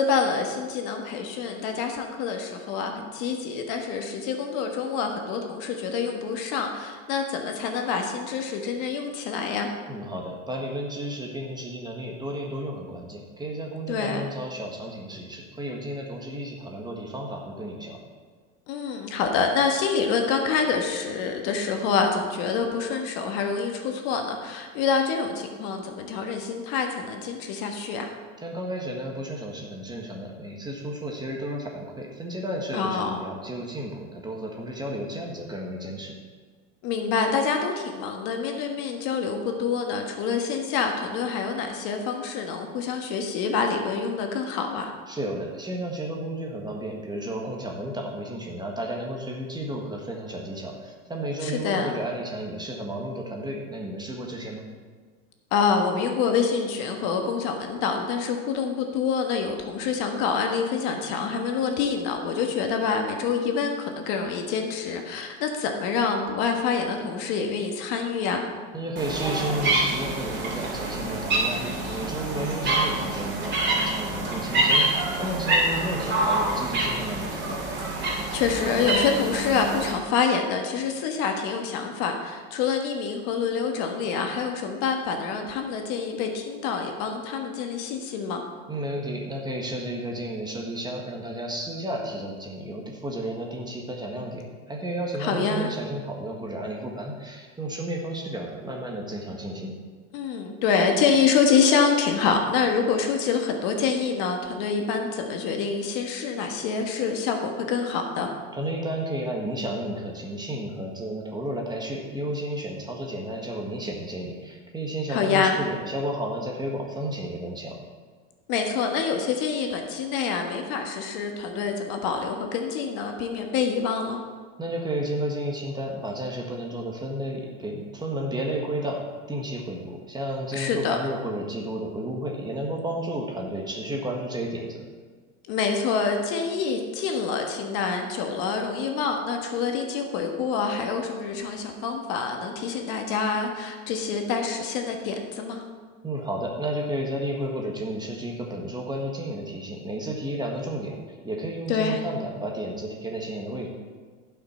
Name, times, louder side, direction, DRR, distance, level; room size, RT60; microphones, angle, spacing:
voice 1, 0.0-9.7 13.9-14.2 18.7-28.1 32.7-33.2 36.8-44.9 51.4-51.9 55.5-68.4 78.1-88.4 95.2-95.7 100.1-108.3 115.1-115.6 118.5-124.2 130.5-131.0 135.5-145.6 151.7-152.0, left 5 dB, 50° left, 4 dB, 1.5 m, -26 dB
voice 2, 9.9-18.0 28.4-36.1 45.1-54.6 68.7-77.7 88.7-99.7 108.5-117.8 124.6-134.8 146.0-151.0 151.2-153.7, right 1 dB, 10° right, 0 dB, 1.5 m, -32 dB
sound 1, 69.0-79.9, right 2 dB, 25° right, 3.1 m, -26 dB
15.0 x 6.0 x 4.4 m, 1.5 s
supercardioid pair, 120°, 40 cm